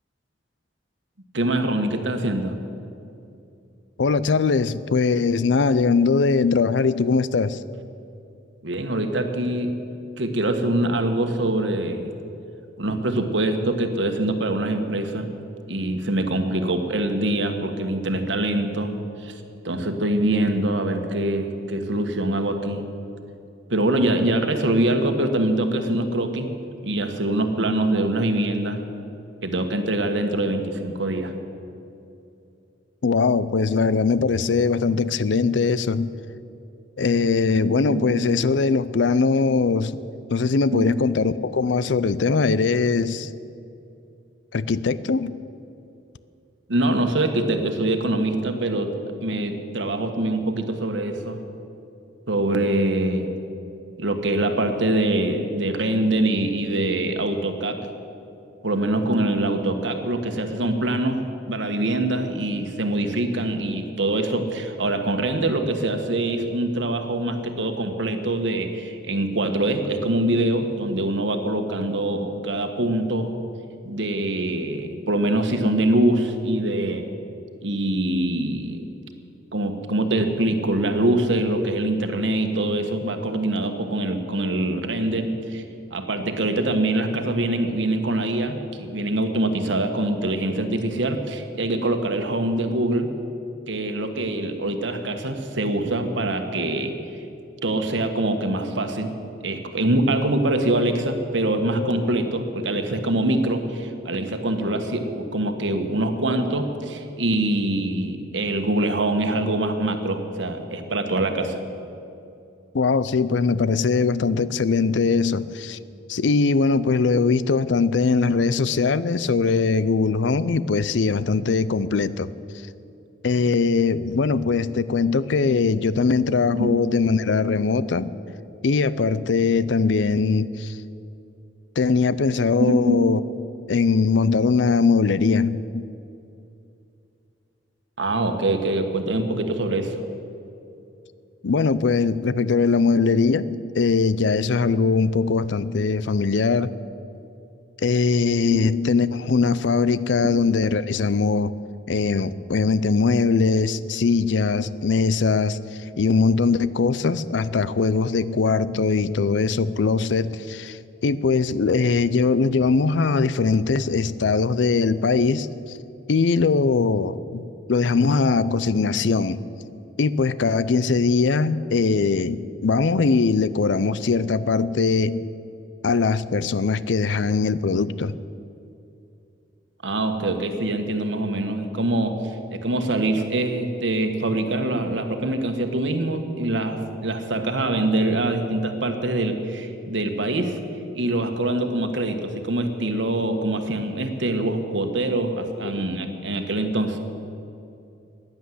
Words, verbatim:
¿Qué más, Ronnie? ¿Qué estás haciendo? Hola Charles, pues nada, llegando de trabajar, ¿y tú cómo estás? Bien, ahorita aquí que quiero hacer un- algo sobre unos presupuestos que estoy haciendo para unas empresas y se me complicó el día porque el internet está lento. Entonces estoy viendo a ver qué, qué solución hago aquí. Pero bueno, ya, ya resolví algo, pero también tengo que hacer unos croquis y hacer unos planos de unas viviendas que tengo que entregar dentro de veinticinco días. Wow, pues la verdad me parece bastante excelente eso. Eh, bueno, pues eso de los planos, no sé si me podrías contar un poco más sobre el tema. ¿Eres arquitecto? No, no soy arquitecto, soy economista, pero me trabajo también un poquito sobre eso, sobre lo que es la parte de, de render y, y de AutoCAD. Por lo menos con el AutoCAD lo que se hace son planos para viviendas y se modifican y todo eso. Ahora con render lo que se hace es un trabajo más que todo completo de en cuatro D. Es como un video donde uno va colocando cada punto de, por lo menos si son de luz y de y como, como te explico, las luces, lo que es el internet y todo eso va coordinado con el, con el render. Aparte que ahorita también las casas vienen, vienen con la I A, vienen automatizadas con inteligencia artificial y hay que colocar el Home de Google, que es lo que ahorita las casas se usa para que todo sea como que más fácil. Es, es un- algo muy parecido a Alexa, pero es más completo, porque Alexa es como micro. Alexa controla ci- como que unos cuantos y el Google Home es algo más macro, o sea, es para toda la casa. Wow, sí, pues me parece bastante excelente eso. Sí, bueno, pues lo he visto bastante en las redes sociales sobre Google Home y pues sí, es bastante completo. Eh, bueno, pues te cuento que yo también trabajo de manera remota y aparte también tenía pensado en montar una mueblería. Ah, ok, ok, cuéntame un poquito sobre eso. Bueno, pues respecto a la mueblería, eh, ya eso es algo un poco bastante familiar. Eh, tenemos una fábrica donde realizamos, eh, obviamente, muebles, sillas, mesas y un montón de cosas, hasta juegos de cuarto y todo eso, closet. Y pues eh, llevo- lo llevamos a diferentes estados del país y lo, lo dejamos a consignación. Y pues cada quince días eh, vamos y le cobramos cierta parte a las personas que dejan el producto. Ah, ok, ok, sí, ya entiendo más o menos. Es como, es como salir, este, fabricar la, la propia mercancía tú mismo y las, las sacas a vender a distintas partes del, del país y lo vas cobrando como a crédito, así como estilo, como hacían este, los cuoteros en, en aquel entonces.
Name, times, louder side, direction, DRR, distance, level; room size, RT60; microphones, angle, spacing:
voice 1, 1.3-2.5 8.6-9.8 10.2-12.1 12.8-15.3 15.7-18.9 19.2-19.3 19.6-22.9 23.7-26.5 26.8-28.8 29.4-31.3 37.8-38.2 40.7-40.8 46.7-48.9 49.2-51.4 52.3-53.4 54.0-57.9 58.6-73.3 73.8-77.1 77.6-78.8 79.5-85.6 85.9-93.1 93.7-96.9 97.6-99.1 99.4-111.6 126.5-126.8 132.6-133.1 138.0-139.9 148.5-148.6 179.8-190.6 190.9-197.0, right 1 dB, 75° right, 6 dB, 1.4 m, -24 dB
voice 2, 4.0-7.6 33.0-36.1 37.0-39.9 40.3-43.3 44.5-45.3 112.7-115.8 116.1-122.3 123.2-128.1 128.6-130.8 131.8-133.2 133.7-135.8 141.4-146.7 147.8-151.5 151.9-155.6 156.0-165.8 166.1-167.4 167.7-169.4 170.0-175.2 175.8-178.2, left 4 dB, 75° left, 16 dB, 0.5 m, -21 dB
15.5 x 10.5 x 7.8 m, 2.7 s
head